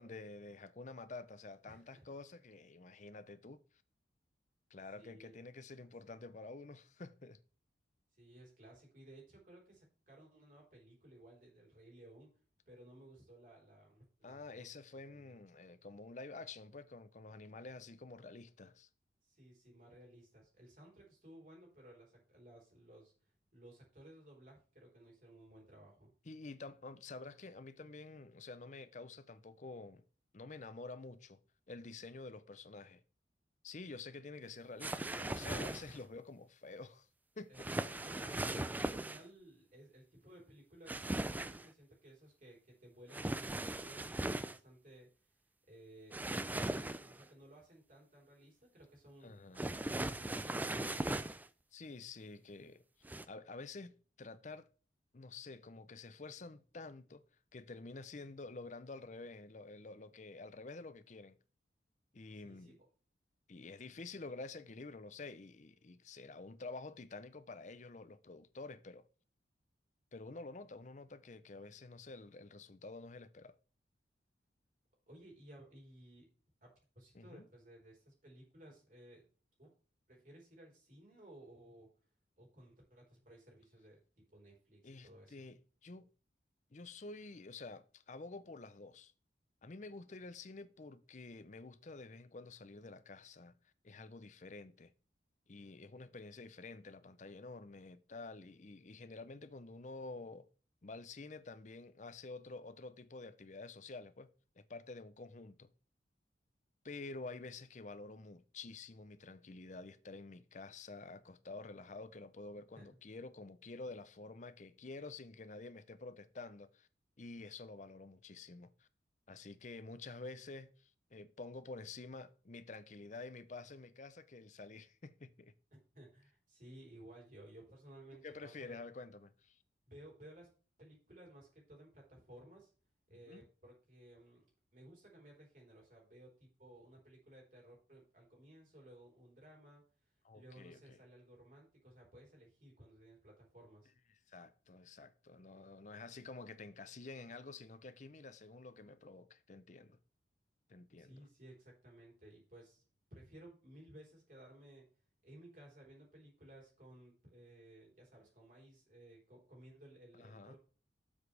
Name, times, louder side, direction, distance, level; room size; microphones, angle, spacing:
voice 1, 0.0-3.6 4.7-7.4 14.2-18.9 26.3-30.0 30.3-31.4 31.7-33.0 33.6-37.1 37.4-38.8 49.2-49.7 51.7-52.8 53.3-54.7 55.1-57.2 57.5-61.4 62.1-62.8 63.5-69.0 70.1-73.6 77.1-77.5 84.8-86.1 86.7-89.1 89.6-93.5 93.8-94.9 95.5-100.5 100.8-105.7 106.8-116.9 117.2-118.9 119.3-125.5 128.2-129.6 133.3-133.4 140.2-141.0 144.3-150.0 150.7-151.3 160.1-160.6, left 3 dB, 40° left, 0.6 m, -49 dB
voice 2, 1.7-2.0 5.0-5.3 5.7-5.8 6.2-6.3 8.1-12.3 12.7-14.7 15.1-15.4 19.2-23.1 23.5-26.1 37.5-45.3 45.7-49.4 49.9-51.2 62.4-62.7 75.1-76.3 76.6-79.3 79.6-79.7 80.1-81.9 82.4-84.0 84.3-85.5 112.7-112.9 125.7-128.8 129.9-130.5 130.8-132.7 133.1-134.5 134.7-139.8 140.3-143.9 151.0-152.8 153.1-154.9 155.2-160.6, right 1 dB, 45° right, 4.0 m, -58 dB
sound 1, 34.8-36.0 37.6-39.2 40.9-41.7 43.1-44.6 46.1-47.2 49.6-51.5 53.0-53.2, right 1 dB, 10° right, 0.3 m, -39 dB
8.1 x 7.4 x 3.3 m
head